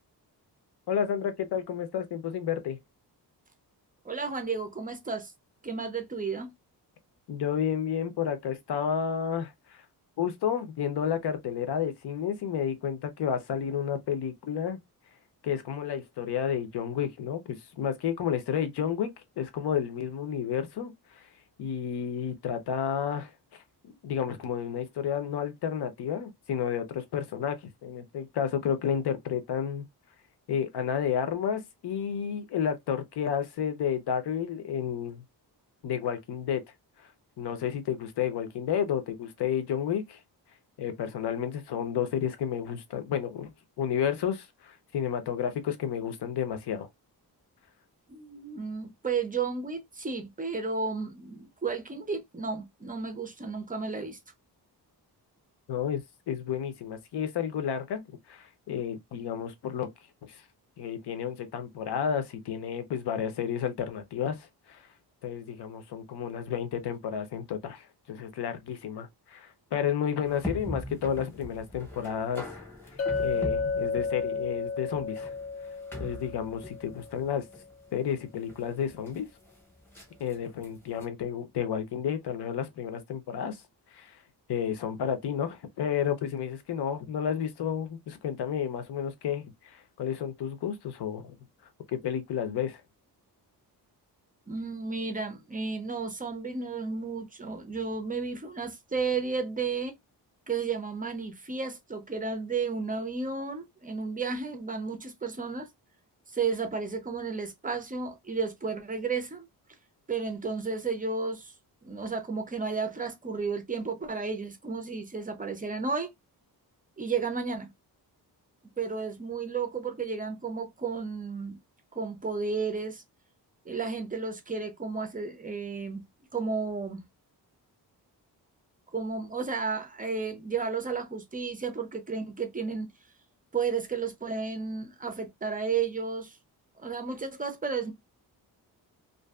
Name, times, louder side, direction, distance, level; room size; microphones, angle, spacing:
voice 1, 0.9-2.8 7.3-9.9 10.2-14.8 15.4-29.8 30.5-35.2 35.8-36.6 37.0-37.1 37.4-40.2 40.8-46.9 55.7-59.9 60.2-60.5 60.8-64.9 65.2-75.3 75.6-77.5 77.9-79.3 80.2-83.6 83.9-84.2 84.5-91.4 91.9-92.8, left 8 dB, 75° left, 0.7 m, -31 dB
voice 2, 4.0-5.3 5.6-6.5 48.1-54.2 94.5-100.0 100.5-105.7 106.3-109.5 110.1-111.5 111.8-116.1 117.0-117.7 118.8-121.6 121.9-123.0 123.7-126.0 126.3-127.0 128.9-132.9 133.5-136.4 136.8-137.9, right 4 dB, 20° right, 0.4 m, -33 dB
sound 1, 70.2-81.0, left 1 dB, 5° left, 0.8 m, -42 dB
Chink clink, 73.0-77.2, left 4 dB, 45° left, 0.4 m, -32 dB
2.6 x 2.5 x 2.3 m
wide cardioid pair, 165°, 40 cm